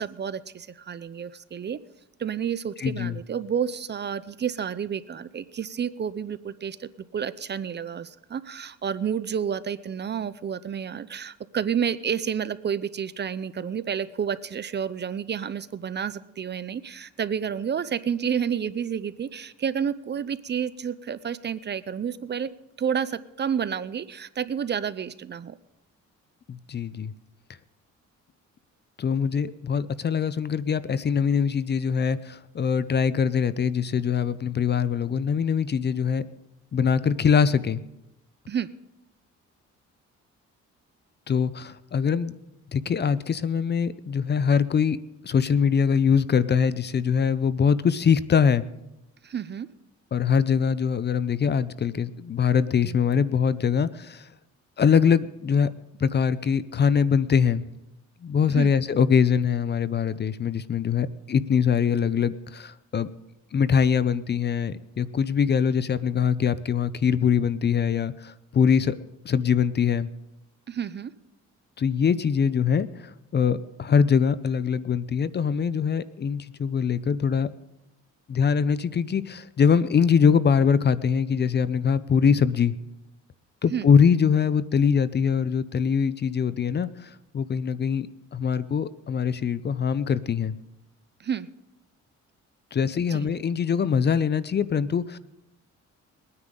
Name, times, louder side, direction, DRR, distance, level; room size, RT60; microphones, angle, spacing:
voice 1, 0.0-1.8 2.2-22.5 22.8-25.6 38.5-38.7 49.2-49.7 58.5-58.7 70.7-71.1 83.7-83.9 91.2-91.5 93.1-93.3, right 8 dB, 35° right, 16 dB, 0.5 m, -30 dB
voice 2, 2.8-3.2 26.5-27.1 29.0-36.2 36.7-37.8 41.3-42.4 42.7-45.0 45.2-48.6 50.1-54.3 54.8-55.7 56.0-57.6 58.2-63.1 63.5-69.0 69.2-70.1 71.8-77.5 78.3-82.7 83.6-90.5 92.7-95.2, left 7 dB, 35° left, 17 dB, 0.6 m, -23 dB
21.5 x 9.7 x 3.8 m, 0.91 s
cardioid pair, 90°, 30 cm